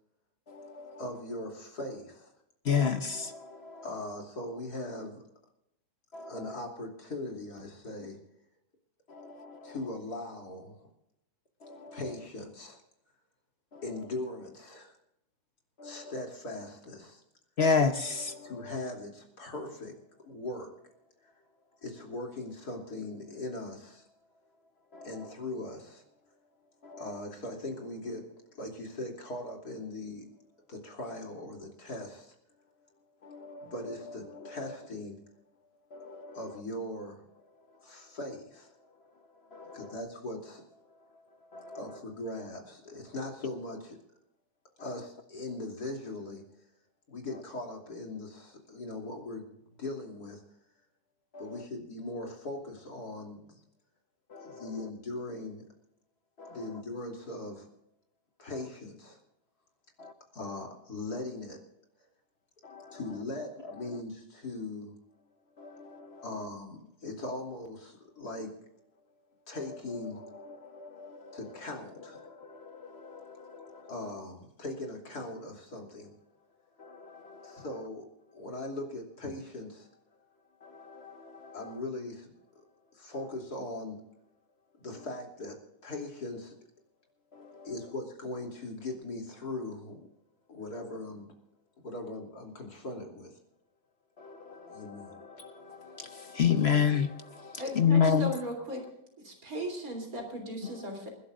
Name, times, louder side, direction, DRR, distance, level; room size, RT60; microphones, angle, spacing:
voice 1, 0.5-1.0 2.6-3.8 6.1-6.4 9.1-9.7 11.6-12.0 13.7-13.8 15.8-16.0 17.6-18.5 24.9-25.1 26.8-27.0 33.2-33.7 35.9-36.4 39.5-39.9 41.5-41.8 51.3-51.5 54.3-54.6 56.4-56.6 60.0-60.1 62.6-63.0 65.6-66.2 70.6-71.4 72.2-73.9 76.8-77.6 80.6-81.6 87.3-87.7 94.2-98.3, left 6 dB, 45° left, 8 dB, 0.9 m, -32 dB
voice 2, 1.0-2.3 3.8-5.2 6.2-8.2 9.6-10.9 11.9-12.8 13.8-15.0 15.8-17.2 18.4-20.0 20.2-20.7 21.2-21.3 21.8-24.0 25.0-26.0 27.0-30.3 30.7-32.3 33.6-35.2 36.3-37.2 37.8-38.7 39.7-40.6 41.7-44.0 44.8-46.4 47.1-49.5 49.8-50.4 51.4-53.6 54.4-55.6 56.5-57.7 58.4-59.2 60.3-61.6 62.9-64.9 66.2-68.6 69.5-70.2 71.3-72.2 73.9-76.1 77.4-78.1 78.3-79.9 81.5-82.3 82.5-82.6 82.9-84.0 84.8-86.5 87.6-90.1 90.5-91.3 91.8-93.4 94.7-95.1, left 2 dB, 60° left, 1 dB, 3.4 m, -40 dB
voice 3, 97.6-98.9 99.2-101.1, equal, 55° right, 3 dB, 3.8 m, -37 dB
28.5 x 11.5 x 2.5 m, 0.82 s
omnidirectional pair, 1.9 m